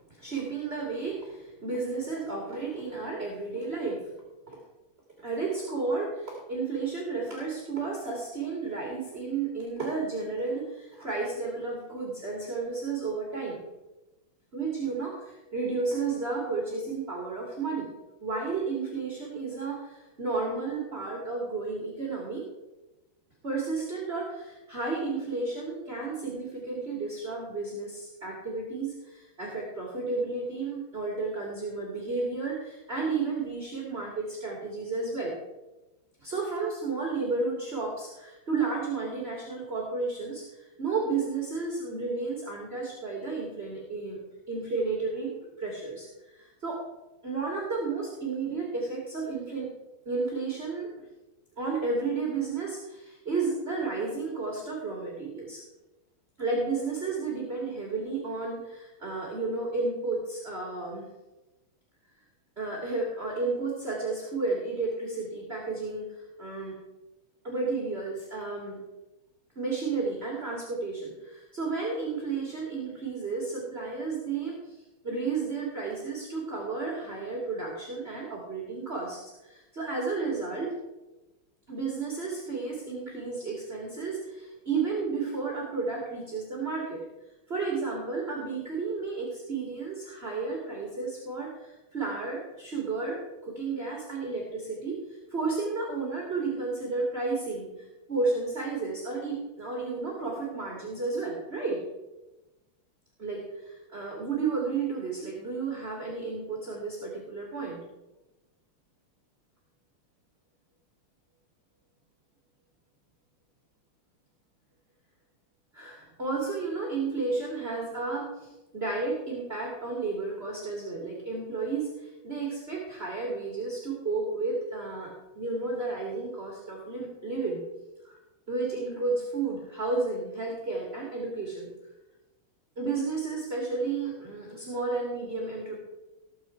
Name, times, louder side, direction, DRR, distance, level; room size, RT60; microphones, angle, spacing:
voice 1, 0.1-4.1 4.5-4.6 5.2-13.6 14.5-17.9 18.2-22.4 23.4-35.3 36.2-44.2 44.5-45.3 45.6-46.8 47.2-49.7 50.1-50.9 51.6-55.6 56.4-61.1 62.6-66.8 67.4-68.8 69.6-74.8 75.0-80.7 81.7-87.0 87.5-101.8 103.2-107.9 115.7-127.6 128.0-128.2 128.5-131.7 132.8-135.8, right 4 dB, 30° right, -3 dB, 2.7 m, -32 dB
19.0 x 7.4 x 4.5 m, 1.0 s
omnidirectional pair, 2.3 m